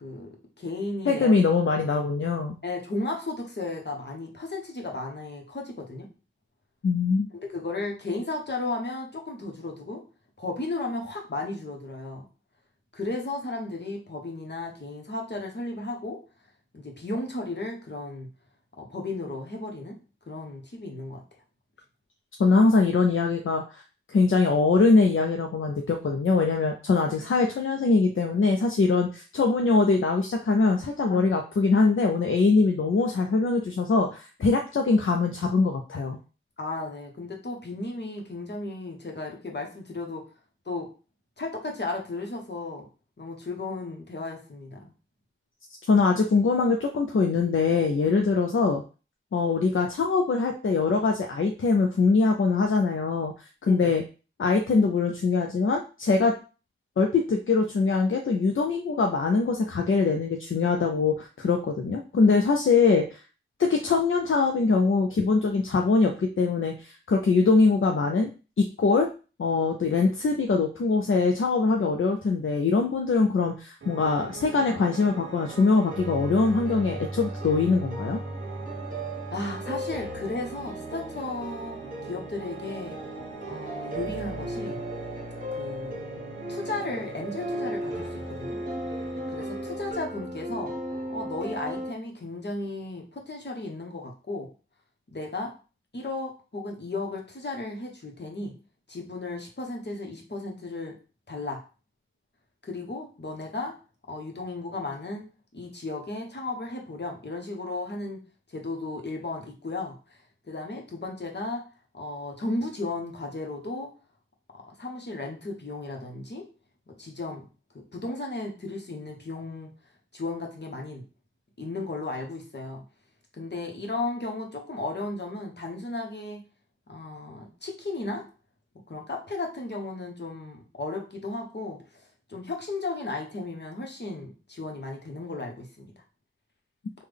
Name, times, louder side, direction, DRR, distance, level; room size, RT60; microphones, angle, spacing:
voice 1, 0.0-1.3 2.6-6.1 7.3-10.0 10.4-12.3 12.9-16.2 16.7-18.3 18.8-20.0 20.3-21.2 31.1-31.2 36.6-40.3 40.7-40.9 41.4-42.9 43.2-44.9 53.7-53.9 79.3-83.0 83.5-84.8 85.5-86.0 86.5-88.6 89.3-90.7 91.1-94.5 95.1-95.5 95.9-98.5 98.9-101.0 101.3-101.6 102.6-103.8 104.1-105.3 105.5-108.2 108.5-110.2 110.5-111.7 111.9-113.9 114.5-116.5 116.9-117.5 117.7-119.7 120.1-121.1 121.6-122.8 123.3-126.4 126.9-128.3 128.9-132.0 132.3-135.9, left 2 dB, 55° left, 1 dB, 0.9 m, -34 dB
voice 2, 1.1-2.6 6.8-7.3 22.4-23.8 24.1-36.2 45.9-48.8 49.3-53.3 53.6-54.0 54.4-56.3 57.0-63.2 63.6-68.3 68.6-69.1 69.4-78.2, left 4 dB, 75° left, 3 dB, 0.4 m, -23 dB
Piano, 73.8-89.9, right 5 dB, 80° right, 0.6 m, -43 dB
sound 1, 75.9-91.9, right 1 dB, 40° right, 0.8 m, -36 dB
3.5 x 2.2 x 3.3 m, 0.33 s
wide cardioid pair, 45°, 21 cm